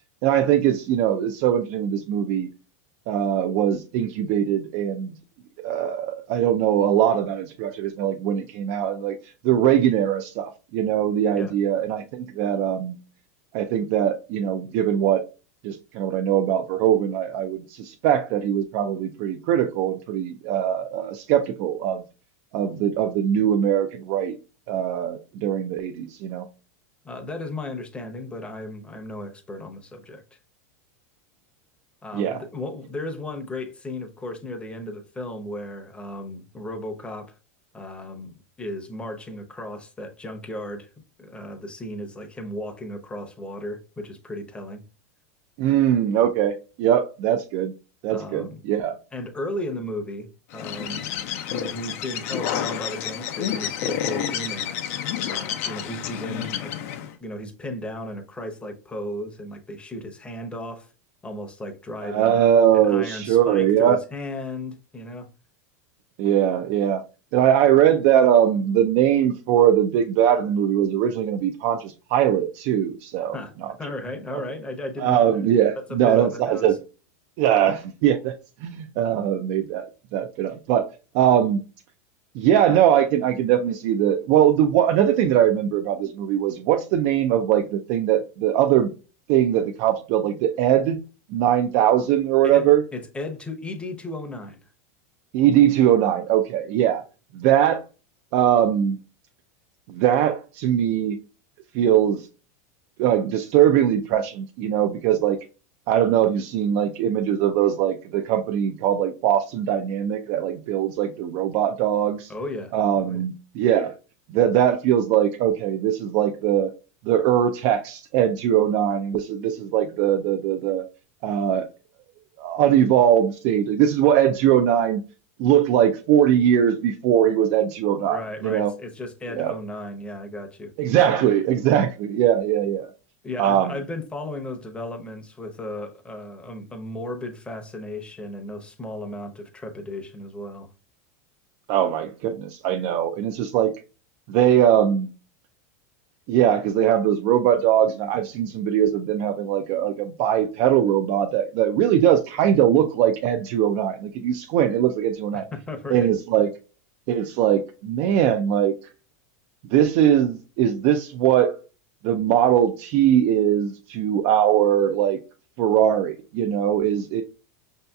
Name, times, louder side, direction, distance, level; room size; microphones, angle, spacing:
voice 1, 0.2-2.5 3.1-5.2 5.6-9.2 9.4-13.0 13.5-15.2 15.6-22.0 22.5-24.4 24.7-26.5 32.1-32.4 45.6-47.7 48.0-49.0 62.0-64.0 66.2-67.0 67.3-73.4 73.6-73.7 74.3-74.4 75.0-76.8 77.4-78.3 78.6-79.9 80.1-80.9 81.1-81.6 82.3-88.9 89.3-91.0 91.3-92.8 95.3-97.0 97.3-97.8 98.3-99.0 99.9-101.2 101.7-102.3 103.0-105.4 105.9-112.3 112.7-113.9 114.3-116.7 117.0-120.8 121.2-121.7 122.4-125.0 125.4-128.7 129.3-129.5 130.8-132.9 133.4-133.8 141.7-143.7 144.3-145.1 146.3-155.5 155.9-156.5 157.1-158.7 159.7-161.6 162.0-165.2 165.6-167.2, right 10 dB, 55° right, 0.4 m, -21 dB
voice 2, 27.0-30.2 32.0-37.3 37.7-40.9 41.2-44.8 48.1-48.6 49.1-51.0 51.5-54.7 55.2-56.7 57.2-60.9 61.2-62.4 62.7-65.3 73.3-73.5 73.8-75.5 75.9-76.8 92.4-94.6 112.3-113.2 128.1-130.7 133.2-140.7 155.3-156.1, left 1 dB, 10° left, 0.7 m, -35 dB
Bird, 50.5-57.1, left 9 dB, 65° left, 0.6 m, -30 dB
5.3 x 2.7 x 2.2 m
supercardioid pair, 120°, 9 cm